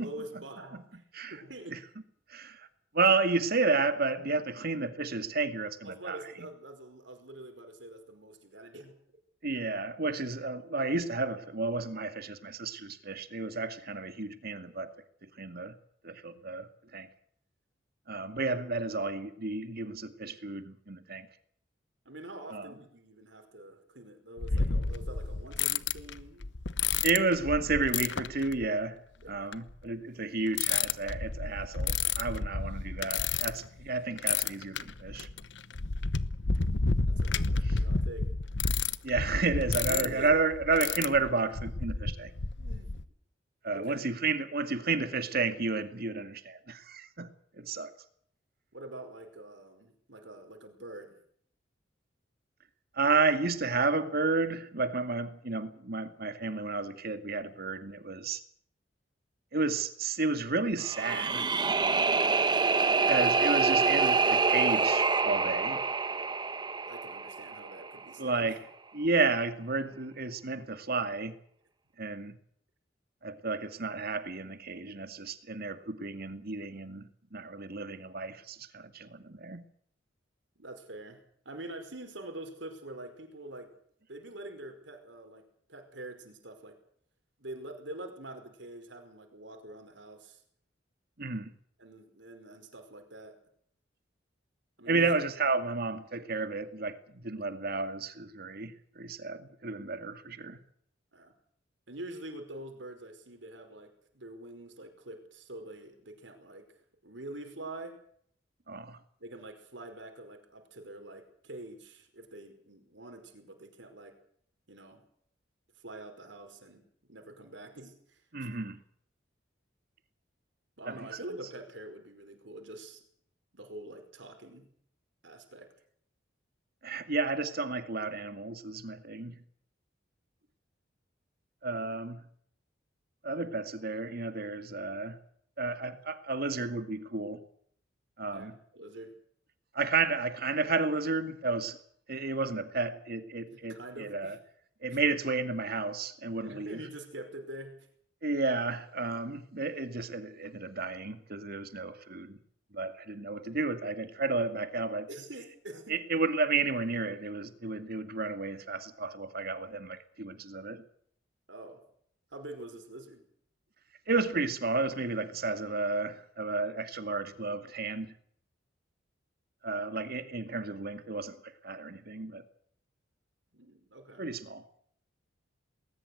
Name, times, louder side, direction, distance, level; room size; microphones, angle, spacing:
voice 1, 0.0-1.0 1.3-1.8 5.8-9.0 22.0-26.5 29.2-29.5 37.0-38.3 39.9-40.3 42.0-42.1 42.6-43.0 43.7-44.1 48.7-51.2 62.5-63.0 66.8-68.5 80.5-81.2 81.4-83.7 84.1-85.4 85.7-86.8 87.4-90.4 91.8-93.4 94.8-95.2 101.1-101.3 101.9-106.6 107.0-108.0 109.2-114.1 114.7-115.0 115.8-118.5 120.8-123.0 123.5-124.7 125.2-125.7 138.3-139.1 143.5-144.4 144.9-145.0 146.4-147.7 155.1-156.0 161.5-161.8 162.3-163.2 173.5-174.3, right 1 dB, 70° right, 5.1 m, -45 dB
voice 2, 2.3-2.7 2.9-6.2 9.4-14.9 15.2-15.7 16.0-17.1 18.1-21.3 22.5-22.7 27.0-29.0 29.3-35.3 37.6-37.8 39.0-42.3 43.6-47.9 53.0-58.4 59.5-61.5 63.1-65.8 68.2-68.6 68.9-71.3 72.0-72.4 73.2-79.6 91.2-91.5 94.9-100.6 108.7-109.0 118.3-118.8 120.9-121.0 126.8-129.3 131.6-132.2 133.2-135.2 135.6-137.4 138.2-138.5 139.7-141.8 142.1-144.3 144.8-146.8 148.2-152.4 152.7-155.1 155.9-160.8 164.1-168.1 169.6-171.4 171.6-172.4 174.2-174.6, right 3 dB, 55° right, 2.3 m, -32 dB
sound 1, 24.4-28.6 29.5-29.7 30.5-33.9 34.2-43.0, left 4 dB, 70° left, 1.1 m, -31 dB
sound 2, 60.8-67.9, right 4 dB, 25° right, 1.3 m, -26 dB
20.5 x 19.5 x 8.0 m
head